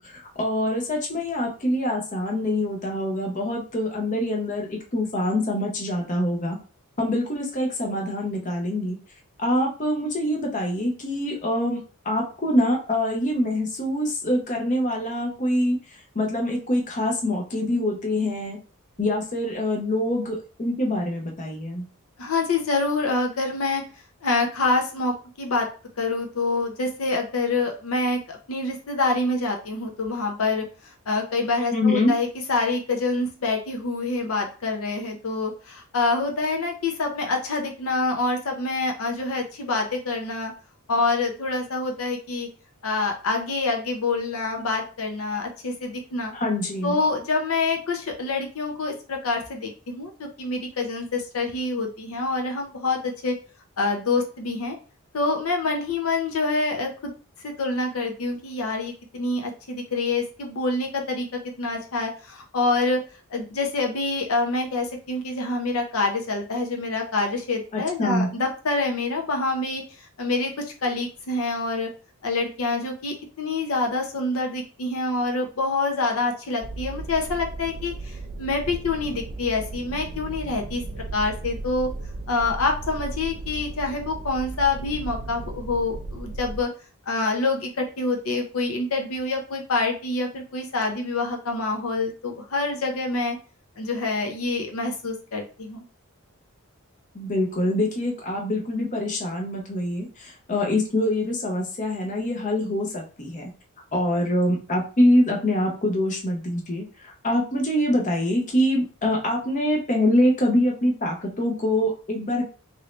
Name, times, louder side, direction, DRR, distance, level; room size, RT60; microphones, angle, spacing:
voice 1, 0.0-6.6 7.0-9.0 9.4-15.8 16.1-18.6 19.0-21.8 31.7-32.1 46.3-47.0 67.7-68.3 97.1-103.5 103.9-112.4, left 1 dB, 35° left, 1 dB, 0.7 m, -25 dB
voice 2, 22.2-23.8 24.2-25.7 26.0-40.5 40.9-42.5 42.8-46.3 46.8-53.4 53.8-54.8 55.1-57.1 57.4-63.0 63.3-69.8 70.2-71.9 72.2-81.9 82.3-86.7 87.1-93.4 93.8-95.8, left 3 dB, 70° left, 2 dB, 0.7 m, -26 dB
sound 1, 76.6-86.6, right 3 dB, 35° right, 0.3 m, -36 dB
3.0 x 2.7 x 3.1 m, 0.36 s
head